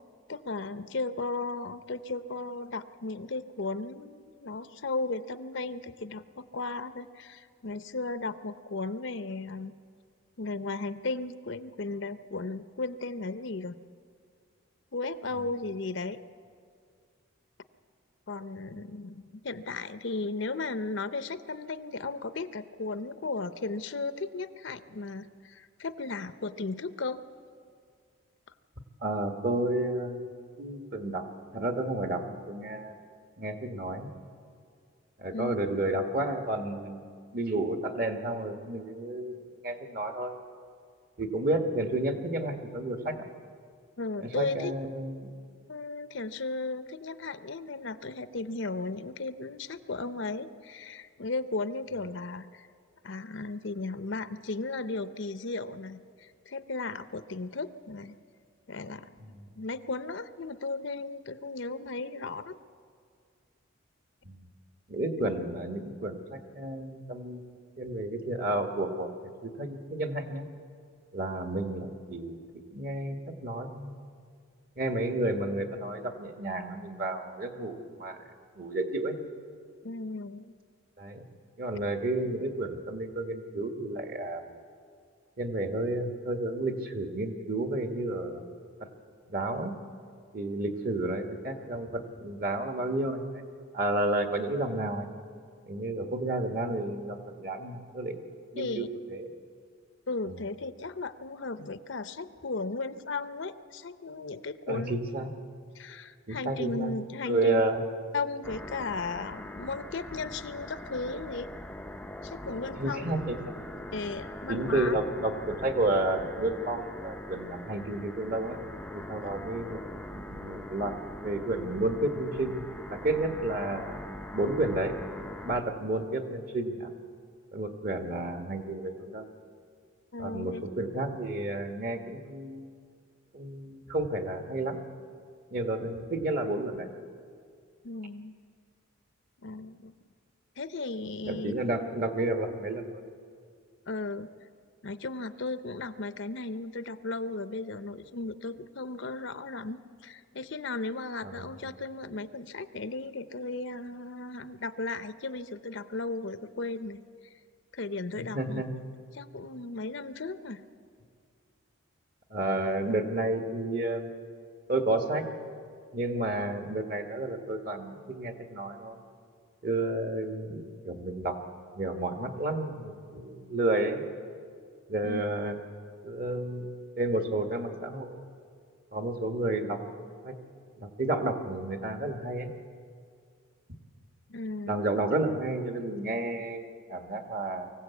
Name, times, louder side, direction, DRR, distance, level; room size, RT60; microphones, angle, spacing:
voice 1, 0.3-9.8 10.4-13.8 14.9-16.2 18.3-27.2 35.3-35.6 44.0-44.7 45.7-52.7 53.0-58.2 58.7-59.1 59.6-62.5 65.2-65.3 79.8-80.4 98.6-98.9 100.1-104.9 105.7-107.6 108.1-111.5 112.2-113.1 113.9-115.0 130.1-130.6 137.8-138.3 139.4-139.9 140.6-141.6 143.9-144.3 144.8-157.0 157.7-158.6 159.1-160.6 175.0-175.2 184.3-184.9, left 3 dB, 60° left, 12 dB, 0.7 m, -35 dB
voice 2, 29.0-30.2 30.6-31.2 31.5-32.9 33.4-34.1 35.2-37.0 37.3-39.4 39.6-40.3 41.2-43.2 44.2-45.3 64.2-64.4 64.9-67.4 67.8-69.1 69.4-70.5 71.1-72.4 72.7-74.0 74.8-78.2 78.6-79.2 81.0-81.2 81.6-84.4 85.4-88.4 89.3-89.8 90.3-93.4 93.7-95.1 95.7-98.2 98.5-99.3 100.3-100.4 104.7-105.3 106.3-106.9 107.2-107.9 112.8-113.5 114.5-118.6 118.9-119.8 120.1-121.0 121.2-122.6 122.9-124.0 124.3-124.9 125.4-126.9 127.5-129.2 130.2-132.8 133.3-134.8 135.5-136.9 141.2-143.0 151.2-151.5 158.2-158.7 162.3-164.1 164.7-165.3 165.9-169.0 169.6-171.4 171.7-174.0 174.9-175.6 176.0-176.7 177.0-178.1 178.9-179.8 180.2-180.4 180.8-182.5 184.7-187.7, right 2 dB, 45° right, 5 dB, 1.7 m, -31 dB
sound 1, 108.4-125.6, left 1 dB, 5° left, 0.5 m, -42 dB
24.0 x 16.0 x 8.3 m, 2.2 s
head